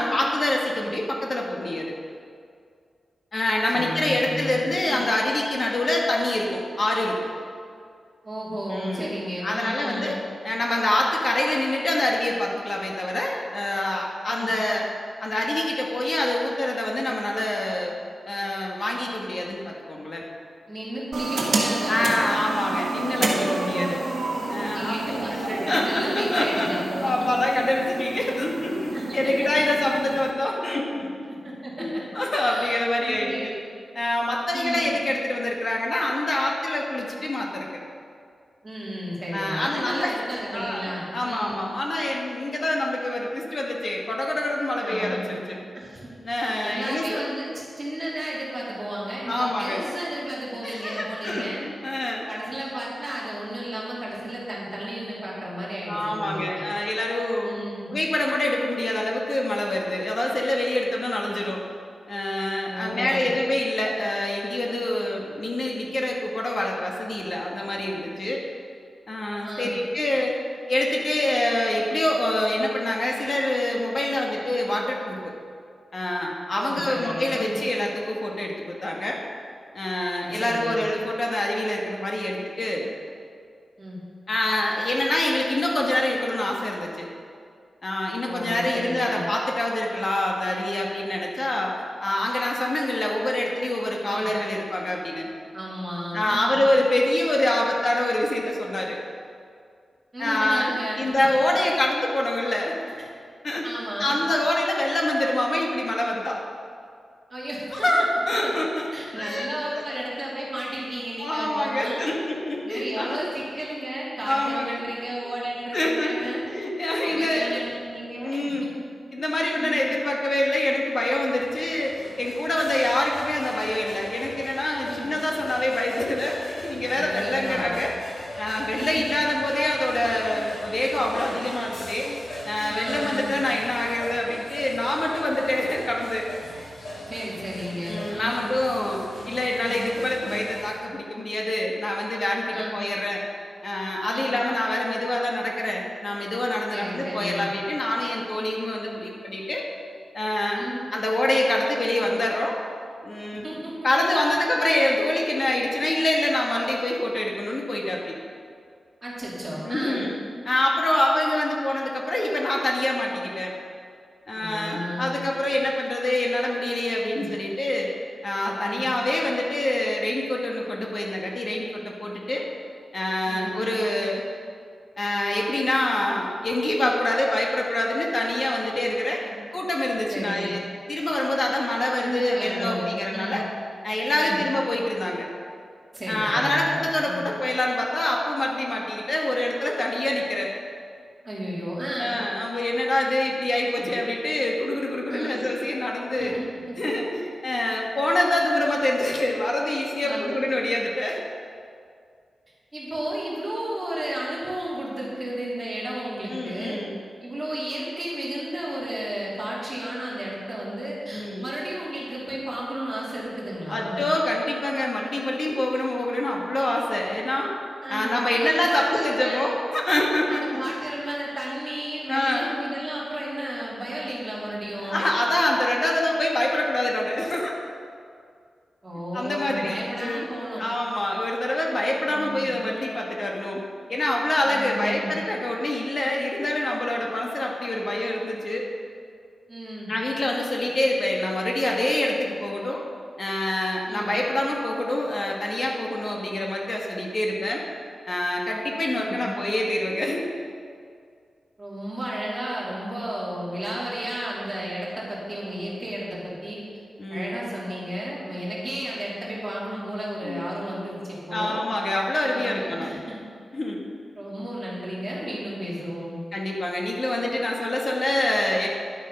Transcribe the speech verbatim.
பார்த்து தான் ரசிக்க முடியும். பக்கத்துல போ முடியாது. அ நம்ம நிக்கிற இடத்துல இருந்து அந்த அருவிக்கு நடுவுல தண்ணி இருக்கும். ஆறு இருக்கும். ஓஹோ! ம். சரிங்க. அதனால வந்து அ நம்ம அந்த ஆத்து கரையில நின்னுட்டு அந்த அருவிய பார்த்துக்கலாமே தவிர, அ அந்த அந்த அருவி கிட்ட போய் அது ஊத்துறத வந்து நம்மனால அ வாங்கிக்க முடியாதுன்னு பார்த்துக்கோங்களேன். நின்னு குடிக்க முடியாது. ஆ ஆமாங்க. நின்னெல்லாம் குடிக்க முடியாது. அ நீங்க கரெக்ட்டா நல்ல ரீச் ஆயிடுச்சு. அப்பதான் கண்டுபிடிச்சிட்டீங்க. எதுக்குடா இத சமந்துட்டு வந்தோம்? அப்படிங்கிற மாரி ஆயிடுச்சு. அ மத்தவங்கலாம் எதுக்கு எடுத்துட்டு வந்திருக்கிறாங்கன்னா, அந்த ஆத்துல குளிச்சுட்டு மாத்துறக்கு. ம். சரி. ஆ அது அது நல்ல நல்ல ஆ இல்லைங்களா? ஆமா, ஆமா. ஆனா இங்க தான் நமக்கு ஒரு ட்விஸ்ட் வந்துச்சே. கொட கொட கொடன்னு மழை பெய்ய ஆமா. ஆரம்பிச்சுருச்சு. அ இன்னும் எல்லாருமே சொ வந்து சி சின்னதா எதிர்பார்த்து போவாங்க. நீங்க ஆமாங்க. பெருசா எதிர்பார்த்து போவீங்க போனீங்க. அ கடைசில பார்த்தா அது ஒண்ணும் இல்லாம கடைசில தன் தள்ளி நின்னு பார்க்குற மாரி ஆயிடுச்சு ஆமாங்க. உங்களுக்கு. அ எல்லாரும் ம். புகைப்படம் கூட எடுக்க முடியாத அளவுக்கு மழை வருது. அதாவது செல்ல வெளிய எடுத்தோம்னா நனஞ்சிரும். அ அ மேல ஓ! எதுவுமே இல்ல. அ எங்கேயும் வந்து நின்னு நிக்கிறதுக்கு கூட வ வசதி இல்ல. அந்த மாரி இருந்துச்சு. ஆ ஆ. சரின்ட்டு எடுத்துட்டு எப்படியோ அ என்ன பண்ணாங்க, சிலர் மொபைல்ல வந்துட்டு வாட்டர் ப்ரூஃப். அ ஓ! அவங்க சரிங்க. மொபைல வச்சு எல்லாத்துக்கும் ஃபோட்டோ எடுத்து குடுத்தாங்க. அ எல்லாரும் சரிங்க. ஒரு ஃபோட்டோ அந்த அருவியில இருக்கிற மாரி எடுத்துட்டு, ம். ஆ என்னன்னா எங்களுக்கு இன்னும் கொஞ்ச நேரம் இருக்கணும்னு ஆசை இருந்துச்சு. ஆ இன்னும் கொஞ்ச ஓஹோ! நேரம் இருந்து சரிங்க. அத பார்த்துட்டாவது இருக்கலாம் அந்த அருவிய அப்படின்னு நெனச்சா, அ அங்க நான் சொன்னேங்கல்ல, ஒவ்வொரு இடத்துலயும் ஒவ்வொரு ஆமா. காவலர்கள் இருப்பாங்க அப்படின்னு. ஆமா. ஆ அவரு ஒரு பெரிய ஒரு ஆபத்தான ஒரு விஷயத்த சொன்னாரு. ஆ ம். என்னாங்க? இந்த ஓடைய கடந்து போனோங்கல்ல, ஆமா. அந்த ஓடையில வெள்ளம் வந்துருமாமா இப்படி மழை வந்தா. ஐயோ! நல்ல ஒரு இடத்துல போய் மாட்டிக்கிட்டீங்க நீங்க அப்போ. ஆமாங்க. இது எவ்வளோ சிக்கலுங்க. ஆமாங்க. காட்டுன்றீங்க, ஓடன்றீங்க. இது போய் வேணான்றீங்க. ம். இந்த மாரி ஒண்ணு நான் எதிர்பார்க்கவே இல்ல. எனக்கு பயம் வந்துருச்சு. என் கூட வந்த யாருக்குமே அந்த பயம் இல்ல. எனக்கு என்னன்னா, சின்னதா சொன்னாவே பயந்துருவேன். நீங்க வேற கண்டிப்பா. வெள்ளங்கிறாங்க. அ வெள்ளம் இல்லாத போதே அதோட வேகம் அவ்வளோ அதிகமா இருக்குது. அ வெள்ளம் வந்துட்டா நான் என்ன ஆகுறது அப்படின்ட்டு நான் மட்டும் வந்துட்டேன் கடந்து. சரி, சரிங்க. ம். நான் மட்டும் இல்ல என்னால இதுக்கு மேல பயத்த தாக்கு பிடிக்க முடியாது. நான் வந்து வேன் கிட்ட ஆ. போயிர்றேன். அ அது இல்லாம நான் வேற மெதுவா தான் நடக்கிறேன். நான் மெதுவா நடந்து சரி, நடந்து சரிங்க. போயிரலாம் அப்படின்ட்டு நானும் என் தோழியும் வந்து முடிவு பண்ணிட்டு, அ ம். அந்த ஓடைய கடந்து வெளிய வந்துர்றோம். ம். கடந்து வந்ததுக்கப்புறம் என் தோழிக்கு என்ன ஆயிடுச்சுன்னா, இல்ல இல்ல நான் மறுபடியும் போய் ஃபோட்டோ எடுக்கணும்னு போயிட்டாப்படி. அச்சச்சோ! ஆ. ம். அ அப்புறம் அவங்க வந்து போனதுக்கப்புறம் இப்ப நான் தனியா மாட்டிக்கிட்டேன். அ ஆ. அதுக்கப்புறம் என்ன பண்றது? என்னால முடியலையே அப்படின்னு சொல்லிட்டு, அ தனியாவே வந்துட்டு ரெயின் கோட் ஒண்ணு கொண்டு போயிருந்தங்காட்டி, ரெயின் கோட்ட போட்டுட்டு, அ ம். ஒரு அ எப்படின்னா, எங்கேயும் பார்க்கக்கூடாது, பயப்படக்கூடாதுன்னு தனியா வந்துட்டே இருக்கிறேன். கூட்டம் இருந்துச்சு. நான் சரிங்க. திரும்ப வரும்போது அதான் மழை வருது, கூட்டம் வெள்ளம் இருந்தது. அப்படிங்கிறனால, ம். அ எல்லாரும் ம். திரும்ப போயிட்டு இருந்தாங்க. அ சரி, அதனால சரிங்க. கூட்டத்தோட கூட்டம் போயிடலான்னு பார்த்தா, அப்பவும் மறுபடியும் மாட்டிக்கிட்டேன். ஒரு இடத்துல தனியா நிக்கிறேன். ஐய்யய்யோ! ஆ. ஆ அப்ப என்னடா இது இப்படி ஆயிப்போச்சே அப்படின்ட்டு குடு குடு குடு குடுன்னு ம். அசவசியம் நடந்து அ போனது தான் தூரமா தெரிஞ்சுச்சு. வரது ஈஸியா குடு வந்து குடுன்னு ஓடியாந்துட்டேன். இப்போ இவ்ளோ ஒரு அனுபவம் குடுத்துருக்குது இந்த இடம் ம், உங்களுக்கு. ம், இவ்ளோ இயற்கை மிகுந்த ஒரு காட்சியான அந்த இடத்த வந்து, ம். மறுபடியும் உங்களுக்கு போய் பார்க்கணும்னு ஆசை இருக்குதுங்களா? அச்சோ! கண்டிப்பாங்க. மறுபடி மறுபடியும் போகணும் போகணும்னு அவ்ளோ ஆசை. ஏன்னா, அ அ நம்ம அது என்னெல்லாம் தப்பு பாட்டுல செஞ்சோமோ அது பாட்டுல அந்த தண்ணி, ஆ வெள்ளம் இதெல்லாம் அப்புறம் என்ன பயம் இல்லைங்களா மறுபடியும்? ஆஹா அதான் அந்த ரெண்டாவது தடவ போய் பயப்படக்கூடாது நானு. ஓ! அந்த மாதிரி. பயப்படாம ம். போணும். ஆமா. ஒரு தடவ பயப்படாம போய் அத ம். வண்டி பார்த்துட்டு வரணும். ஏன்னா, அவ்ளோ அழகு. ம். சரிங்க. பயப்படுறதுக்கு அங்க ஒண்ணும் இல்ல. இருந்தாலும் நம்மளோட மனசுல அப்படி ஒரு பயம் இருந்துச்சு. நான் ம். வீட்ல வந்து சொல்லிட்டே இருப்பேன். நான் மறுபடியும் அதே இடத்துக்கு போகணும். அ நான் ம். பயப்படாம போகணும். அ தனியா போகணும் அப்படிங்கிற மாதிரி நான் சொல்லிட்டே இருப்பேன். அ கண்டிப்பா இன்னொருக்க நான் ம். போயே தீருவேங்க. ரொம்ப அழகா, ரொம்ப விலாவரியா அந்த இடத்த பத்தி, உங்க இயற்கை இடத்த பத்தி ம். அழகா சொன்னீங்க. எனக்கே அந்த இடத்த போய் பார்க்கணும் போல ஒரு ஆர்வம் வந்துருச்சு இப்போ. ஆமாங்க. அவ்ளோ ஆ அருமையா இருக்கும் ஆனா. ரொம்ப நன்றிங்க. மீண்டும் பேசுவோம். கண்டிப்பாங்க. நீங்களும் வந்துட்டு நான் சொல்ல சொல்ல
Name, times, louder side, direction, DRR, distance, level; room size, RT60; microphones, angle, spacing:
voice 1, 0.0-1.9 3.3-7.2 8.7-9.1 9.4-10.1 10.4-14.8 15.2-17.9 18.3-20.2 21.9-24.0 24.5-25.2 25.5-31.3 31.8-33.5 33.9-37.7 39.3-40.2 40.5-45.6 46.2-47.2 49.3-49.8 50.6-52.2 55.8-57.6 57.9-61.6 62.1-68.4 69.1-70.3 70.7-75.3 75.9-79.2 79.7-82.9 84.3-87.1 87.8-95.3 96.1-99.0 100.2-102.7 103.4-103.7 104.0-106.5 107.7-109.5 109.7-110.0 111.2-113.2 114.3-114.8 115.7-117.5 118.2-118.7 119.1-127.9 128.4-132.1 132.4-136.3 137.9-139.0 139.3-143.2 143.6-149.6 150.1-150.6 150.9-152.6 153.0-153.5 153.8-158.1 159.6-160.1 160.4-163.5 164.3-167.9 168.2-172.4 172.9-174.2 175.0-179.2 179.5-180.6 180.9-183.4 183.8-185.3 186.1-190.5 192.0-196.4 196.8-201.2 206.3-206.9 211.1-211.4 213.7-217.5 217.9-220.6 222.1-222.5 224.8-227.5 229.1-230.2 230.6-233.6 233.9-238.7 239.9-242.8 243.2-247.6 248.1-250.2 257.0-257.4 260.2-260.4 261.3-262.9 263.5-263.9 266.3-268.7, left 1 dB, 40° left, -1 dB, 1.4 m, -26 dB
voice 2, 3.7-5.0 8.2-10.1 14.3-14.5 20.7-22.1 23.1-23.9 24.7-27.1 28.9-29.5 31.3-32.0 32.3-33.5 34.4-35.0 38.6-41.6 44.8-45.3 45.7-46.1 46.6-51.6 52.3-56.7 57.4-57.9 62.7-63.3 69.4-69.7 76.5-77.6 80.2-80.8 83.8-84.0 88.2-89.2 94.1-94.3 95.5-96.6 100.1-101.1 103.6-104.2 107.3-107.9 108.4-108.5 108.9-112.1 112.6-116.4 117.0-118.7 119.6-119.8 124.9-125.1 126.9-127.8 128.7-129.1 132.7-133.3 137.1-138.4 142.5-142.7 144.1-144.3 146.7-147.5 150.5-150.8 153.4-153.9 154.2-154.3 159.0-160.0 164.3-165.2 167.0-167.3 168.6-168.8 173.2-173.6 179.2-179.4 180.1-180.5 182.0-183.4 184.1-184.4 185.9-186.8 187.0-187.2 191.2-192.1 193.8-193.9 195.1-195.4 196.1-196.8 200.0-200.4 202.7-206.8 207.2-214.1 217.8-219.4 220.3-225.0 228.8-230.6 232.1-232.5 234.4-235.1 239.5-239.9 243.9-244.1 248.9-249.3 251.6-256.6 257.1-261.6 262.2-263.2 264.1-266.2, right 1 dB, 20° right, -7 dB, 2.9 m, -33 dB
sound 1, 21.1-30.3, right 3 dB, 60° right, 1.4 m, -29 dB
sound 2, 120.9-140.7, left 1 dB, 85° left, 3.0 m, -39 dB
11.0 x 8.2 x 5.3 m, 2.2 s
wide cardioid pair, 165°, 0 cm